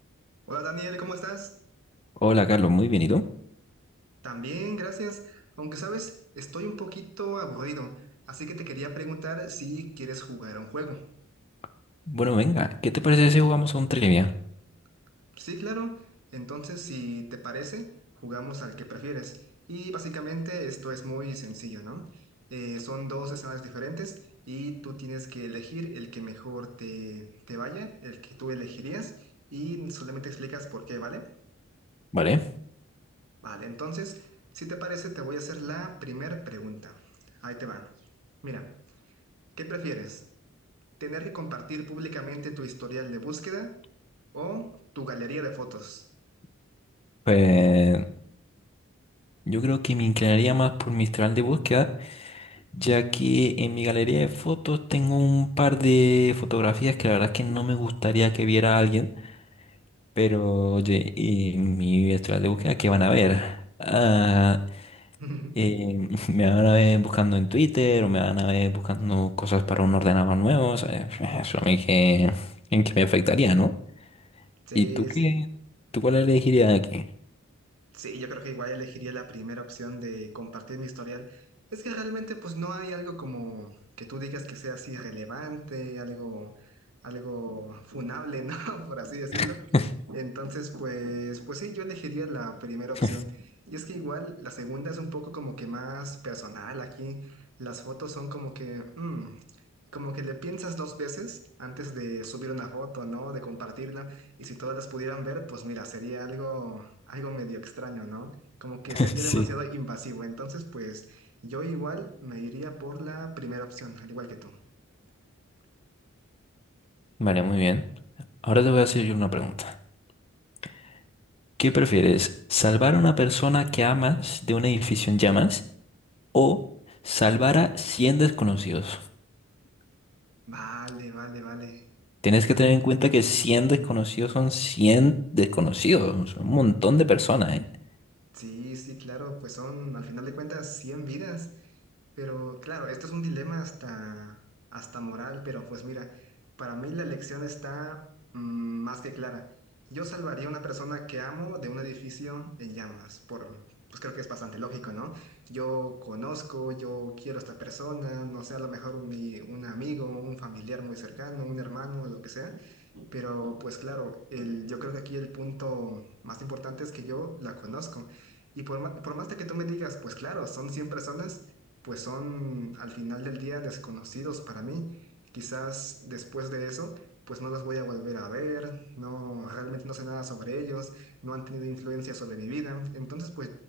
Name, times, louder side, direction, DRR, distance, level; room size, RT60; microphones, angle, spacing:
voice 1, 0.5-1.5 4.2-11.0 15.4-17.8 18.2-19.3 19.7-22.2 22.5-24.1 24.5-31.2 33.4-37.0 37.4-37.9 38.4-38.7 39.6-40.2 41.0-43.7 44.3-46.0 65.2-65.6 74.7-75.3 77.9-81.4 81.7-86.7 87.0-93.3 93.7-99.4 99.9-108.3 108.6-114.6 130.5-131.8 132.5-132.8 138.3-141.7 142.2-144.4 144.7-146.3 146.6-148.0 148.3-149.4 149.9-153.6 153.9-171.4 171.8-174.9 175.3-183.5, right 2 dB, 90° right, 6 dB, 1.5 m, -36 dB
voice 2, 2.2-3.2 12.1-14.3 32.1-32.4 47.3-48.0 49.5-59.4 60.2-65.0 65.6-73.7 74.7-75.4 75.9-77.0 89.3-89.5 89.7-89.9 93.0-93.1 108.9-109.4 117.2-117.8 118.4-119.8 120.6-120.7 121.6-125.6 126.3-126.6 127.0-129.0 132.2-137.6, left 2 dB, 30° left, 12 dB, 0.7 m, -22 dB
19.0 x 10.5 x 3.5 m, 0.65 s
head